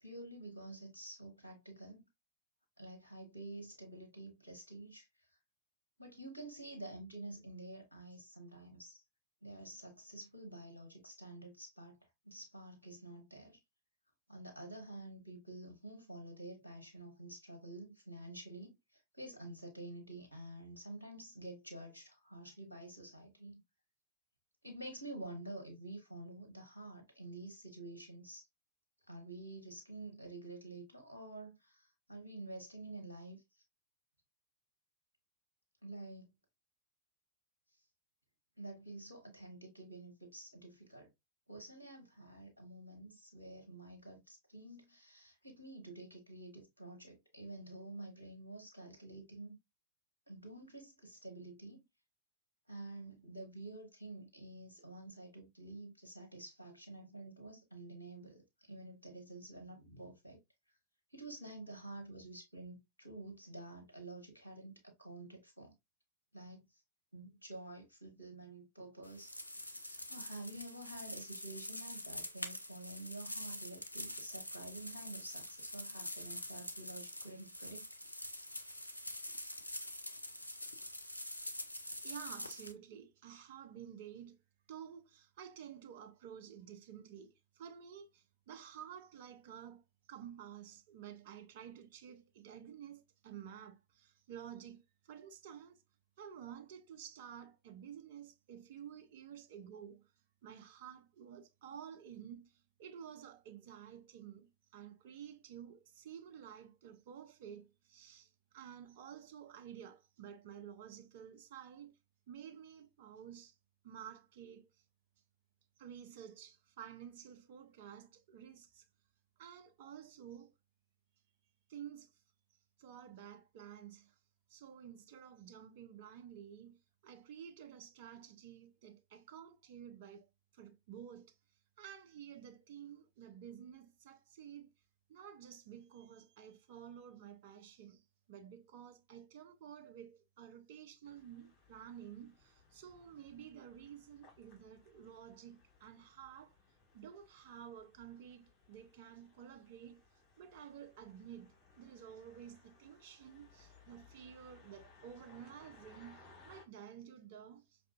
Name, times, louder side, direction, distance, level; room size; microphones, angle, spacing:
voice 1, 0.0-2.1 2.8-5.1 6.0-9.0 9.4-12.0 12.2-13.6 14.3-23.6 24.6-28.4 29.1-33.4 35.8-36.3 38.6-41.1 41.5-49.6 50.3-51.8 52.7-60.4 61.1-65.7 66.3-66.8 67.1-77.9, right 2 dB, 85° right, 1.0 m, -49 dB
sound 1, 69.0-82.7, left 1 dB, 90° left, 0.4 m, -45 dB
voice 2, 82.0-84.4 84.7-95.8 96.2-100.1 100.4-102.5 102.8-111.9 112.3-113.6 113.8-114.7 115.8-118.8 119.4-120.5 121.7-122.1 122.8-124.1 124.5-130.3 130.5-131.4 131.8-134.7 135.1-146.6 146.9-150.0 150.4-157.8, right 9 dB, 55° right, 0.6 m, -52 dB
sound 2, 141.0-156.6, left 3 dB, 35° left, 2.0 m, -64 dB
5.4 x 2.5 x 2.3 m
figure-of-eight pair, 95°, 0 cm